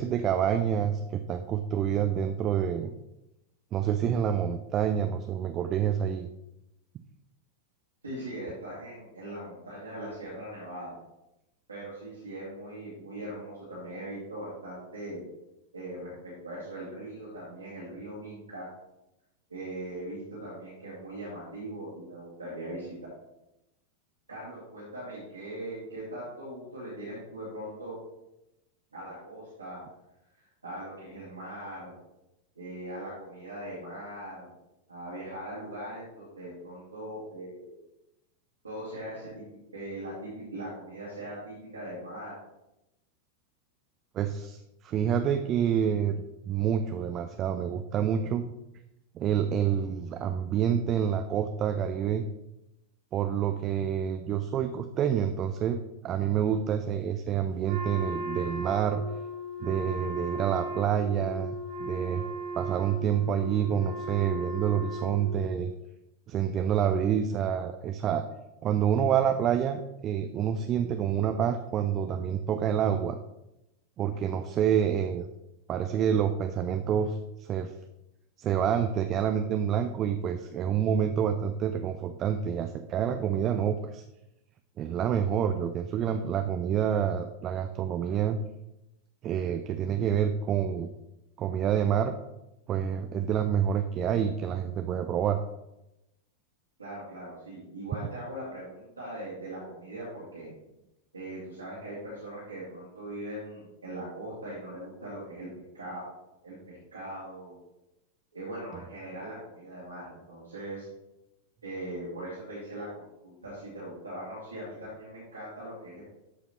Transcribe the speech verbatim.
de cabañas que están construidas dentro de, no sé si es en la montaña, no sé, me corriges ahí. Sí, sí, está en, en la montaña de la Sierra Nevada, pero sí, sí, es muy, muy hermoso. También he visto bastante eh, respecto a eso, el río también, el río Minca, eh, he visto también que es muy llamativo y me gustaría visitar. Carlos, cuéntame, ¿y qué, qué tanto gusto le tienes tú de pronto a la costa, a lo que es el mar, eh, a la comida de mar, a viajar a lugares donde de pronto eh, todo sea ese típico, la típi- la comida sea típica de mar? Pues fíjate que mucho, demasiado, me gusta mucho el, el ambiente en la costa Caribe, por lo que yo soy costeño, entonces a mí me gusta ese, ese ambiente en el- del mar, de, de ir a la playa, de pasar un tiempo allí, con, no sé, viendo el horizonte, sintiendo la brisa, esa, cuando uno va a la playa, eh, uno siente como una paz cuando también toca el agua, porque no sé, eh, parece que los pensamientos se, se van, te queda la mente en blanco y pues es un momento bastante reconfortante. Y acerca de la comida, no, pues es la mejor. Yo pienso que la, la comida, la gastronomía eh, que tiene que ver con comida de mar, pues es de las mejores que hay y que la gente puede probar. Claro, claro, sí. Igual te hago la pregunta de, de la comida porque eh, tú sabes que hay personas que de pronto viven en la costa y no les gusta lo que es el pescado, el pescado, eh, bueno, en general la comida de mar. Entonces, eh, por eso te hice la consulta si te gustaba. No, sí, a mí también me encanta lo que es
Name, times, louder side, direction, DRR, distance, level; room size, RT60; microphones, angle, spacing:
voice 1, 0.0-2.9 3.7-6.3 44.1-46.1 46.5-48.5 49.2-52.3 53.1-55.8 56.0-59.0 59.6-62.2 62.5-65.7 66.3-68.2 68.6-73.2 74.0-75.2 75.7-77.7 78.4-84.0 84.8-88.4 89.2-90.9 91.4-92.1 92.7-95.4, right 8 dB, 30° right, 7 dB, 0.4 m, -28 dB
voice 2, 8.0-10.9 11.7-15.2 15.7-18.7 19.5-22.9 24.3-27.9 28.9-29.8 30.3-31.9 32.6-34.5 34.9-37.7 38.6-39.4 39.7-42.3 96.8-100.5 101.1-105.5 105.7-106.0 106.4-107.6 108.3-110.9 111.6-116.0, right 1 dB, 80° right, -8 dB, 2.4 m, -40 dB
Wind instrument woodwind instrument, 57.7-65.6, right 1 dB, 55° right, 2.1 m, -37 dB
12.5 x 4.9 x 3.0 m, 0.91 s
figure-of-eight pair, 90°, 0 cm